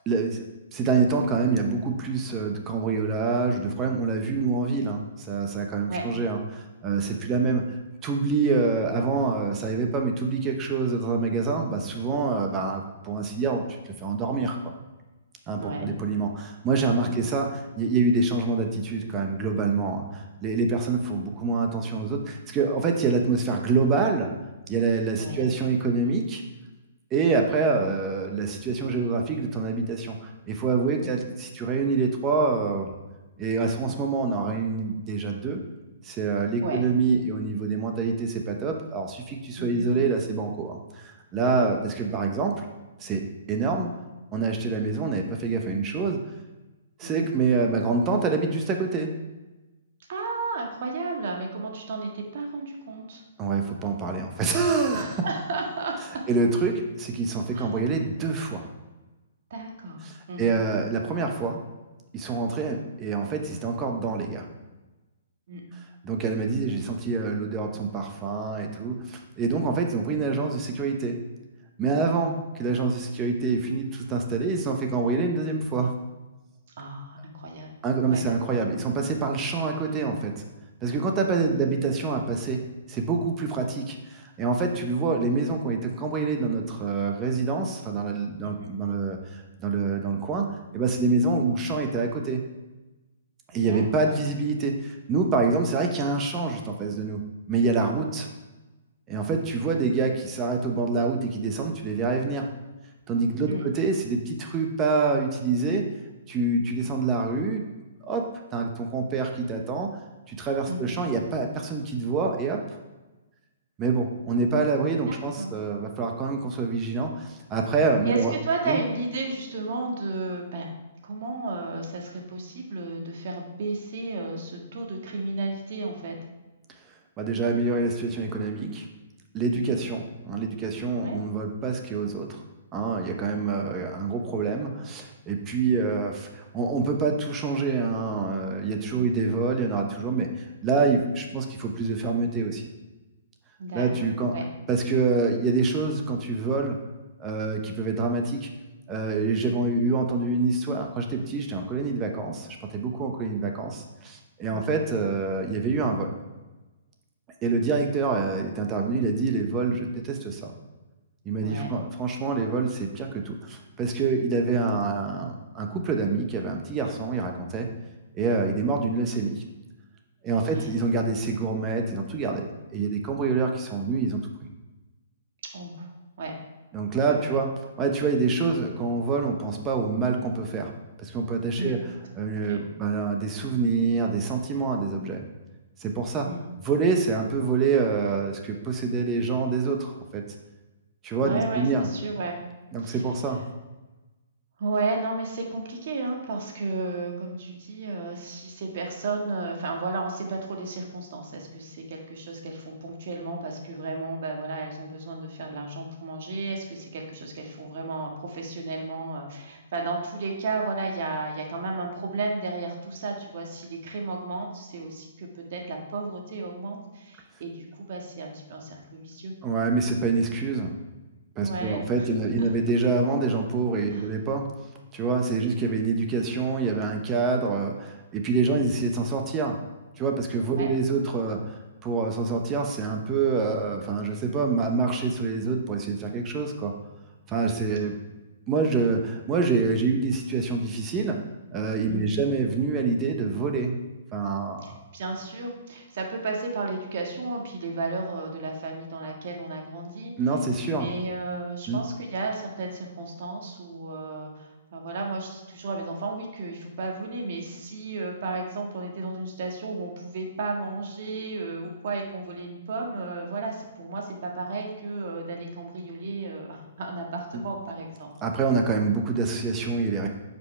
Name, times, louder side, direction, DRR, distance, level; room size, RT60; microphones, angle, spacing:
voice 1, 0.1-0.4 0.7-14.7 15.5-24.3 24.7-26.4 27.1-32.9 33.4-35.6 36.0-42.6 43.0-43.9 44.3-46.2 47.0-49.1 53.4-55.3 56.3-58.7 60.1-61.6 62.1-64.5 66.0-71.2 71.8-76.0 77.8-80.4 80.8-90.5 90.7-92.4 93.5-98.3 99.1-102.5 103.1-105.8 106.3-107.6 108.1-109.9 110.3-112.6 113.8-118.3 118.7-118.8 127.2-128.9 129.3-132.4 132.7-140.3 140.6-142.6 143.7-144.4 144.7-146.8 147.2-148.5 148.9-152.5 152.7-156.2 157.4-160.5 161.2-167.7 168.1-169.4 170.2-172.5 172.7-174.2 176.7-177.5 177.8-180.7 181.0-181.8 182.2-185.2 185.8-186.3 186.6-190.2 191.0-191.9 192.7-193.5 219.4-220.7 221.4-224.5 224.9-229.6 230.0-231.5 231.8-236.7 237.3-238.0 238.5-241.2 241.5-243.8 244.1-244.7 250.2-250.9 251.7-251.8 267.3-267.4 268.2-270.1, right 4 dB, 20° right, 3 dB, 0.9 m, -26 dB
voice 2, 25.2-25.5 31.0-31.1 36.6-36.8 39.6-39.9 47.0-47.3 50.1-53.2 54.9-56.2 57.5-57.7 59.5-60.5 65.5-65.6 72.2-72.3 76.8-77.8 78.1-78.2 81.5-81.7 88.6-88.7 93.5-94.2 103.5-103.6 110.7-110.9 115.1-115.5 118.1-120.7 121.0-126.1 129.5-129.9 131.0-131.2 143.6-143.9 144.3-144.4 154.5-154.8 161.4-161.7 170.3-170.7 175.5-176.3 177.1-177.4 178.4-178.5 181.6-181.7 182.5-182.6 186.2-186.4 191.2-192.3 192.8-193.1 194.6-219.3 221.4-222.1 222.4-222.5 223.9-224.0 230.6-230.7 241.9-242.2 244.6-250.1 250.7-268.1, right 3 dB, 55° right, 1 dB, 1.7 m, -33 dB
9.3 x 5.3 x 3.3 m, 1.1 s
hypercardioid pair, 145°, 0 cm